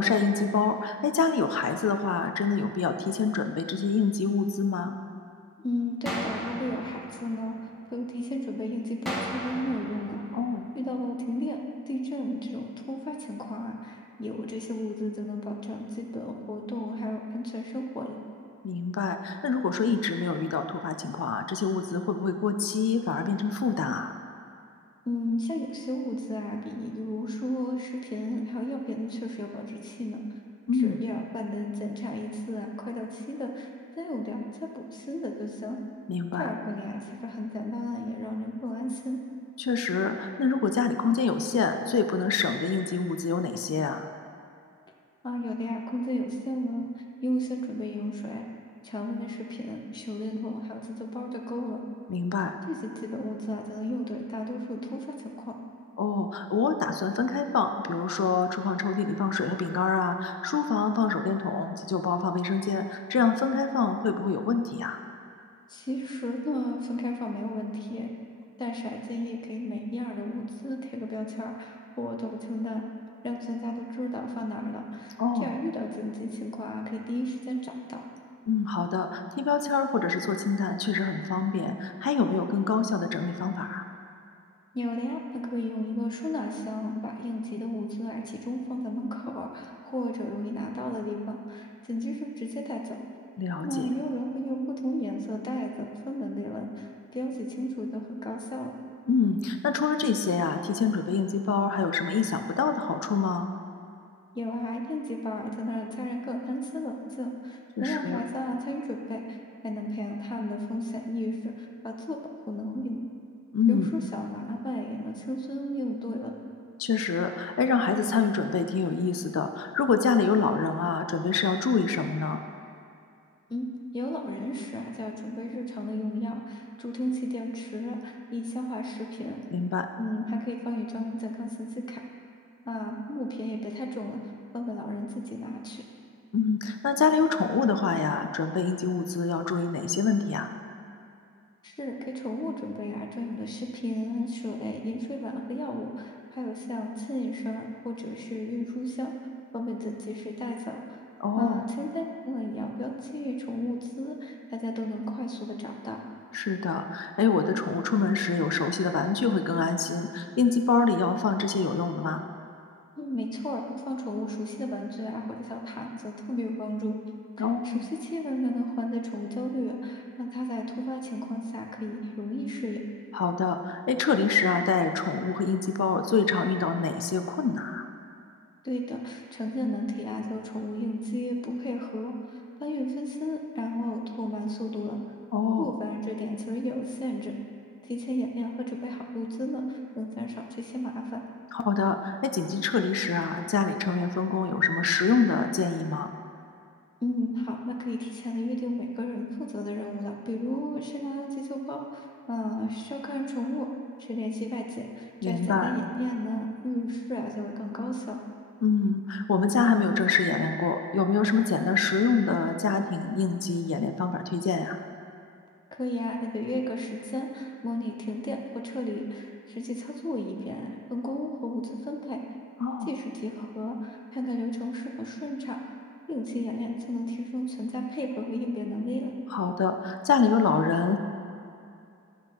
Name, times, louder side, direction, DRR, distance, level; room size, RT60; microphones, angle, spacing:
voice 1, 0.0-5.0 10.3-10.7 18.6-24.1 30.7-31.0 36.1-36.5 39.6-44.0 52.1-52.6 56.0-65.0 75.2-75.5 78.5-83.8 93.4-93.9 99.1-103.5 107.8-108.2 113.5-113.9 116.8-122.4 129.5-129.9 136.3-140.5 151.2-151.6 156.3-162.2 167.4-167.9 173.1-177.9 185.3-185.7 191.5-196.1 205.2-205.8 208.6-214.8 222.6-222.9 229.3-231.0, left 5 dB, 75° left, 8 dB, 0.4 m, -26 dB
voice 2, 5.6-7.6 7.9-10.2 10.7-11.6 11.9-18.2 25.1-30.2 30.8-33.7 34.0-35.8 36.4-39.2 45.2-46.9 47.2-48.4 48.8-51.8 52.7-55.6 65.7-68.1 68.6-72.8 73.2-75.1 75.4-78.1 84.7-93.1 93.6-98.7 104.3-109.4 109.6-112.2 112.5-113.0 113.7-116.3 123.5-123.7 123.9-129.4 130.0-132.0 132.7-134.2 134.5-135.8 141.6-149.1 149.5-150.8 151.4-156.0 163.0-167.0 167.4-172.8 178.6-182.2 182.6-185.0 185.6-187.3 187.9-191.2 197.0-203.7 204.0-208.2 215.7-222.2 222.9-225.6 226.1-229.1, left 1 dB, 20° left, 2 dB, 0.6 m, -33 dB
sound 1, 6.1-8.1 9.1-11.1, equal, ahead, 1.1 m, -37 dB
11.5 x 5.2 x 2.9 m, 2.5 s
head